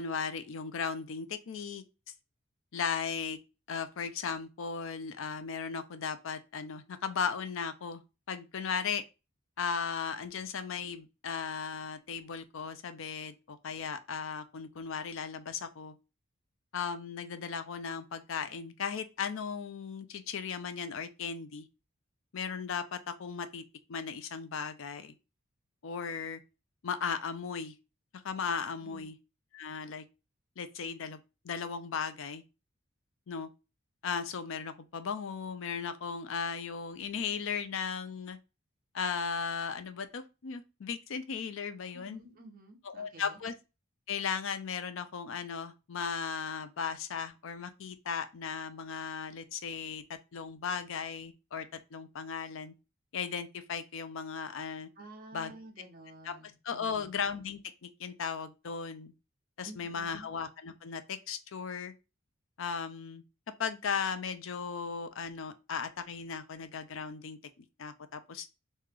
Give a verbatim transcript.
Kunwari yung grounding techniques, like, ah, for example, ah, meron ako dapat ano, nakabaon na ako. 'Pag kunwari, ah, andiyan sa may, ah, table ko sa bed o kaya, ah, kung kunwari lalabas ako, um, nagdadala ako ng pagkain. Kahit anong chichirya man 'yan or candy, meron dapat akong matitikman na isang bagay or maaamoy, tsaka maaamoy na like let's say dalaw dalawang bagay 'no. Ah, so meron akong pabango, meron akong, ah, yung inhaler ng, ah, ano ba 'to, yung Vicks inhaler ba yun? Mhm, mhm. Oo, Okey. tapos kailangan meron akong ano, mabasa or makita na mga let's say tatlong bagay or tatlong pangalan. I-identify ko yung mga, ah, bagay Ah, na yun. gano'n. Tapos oo, Mm. grounding technique yung tawag dun. Tas may Mm. mahahawakan ako na texture. Um, kapagka medyo ano, aatakihin na ako, nagga-grounding technique na ako tapos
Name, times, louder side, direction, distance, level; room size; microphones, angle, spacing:
voice 1, 0.0-1.8 2.7-3.4 3.7-8.0 8.3-9.0 9.6-16.0 16.7-21.7 22.3-23.6 23.9-25.1 25.8-26.4 26.8-27.7 28.2-29.1 29.5-30.0 30.6-32.4 33.3-33.5 34.0-38.4 38.9-42.2 42.8-43.5 44.1-52.7 53.1-54.9 55.3-55.5 56.2-56.3 56.6-59.1 59.6-61.9 62.6-63.2 63.6-68.5, left 6 dB, 65° left, 0.5 m, -36 dB
voice 2, 41.9-43.4 55.0-57.1 59.6-60.3, right 1 dB, 45° right, 0.9 m, -51 dB
3.1 x 2.8 x 3.6 m
head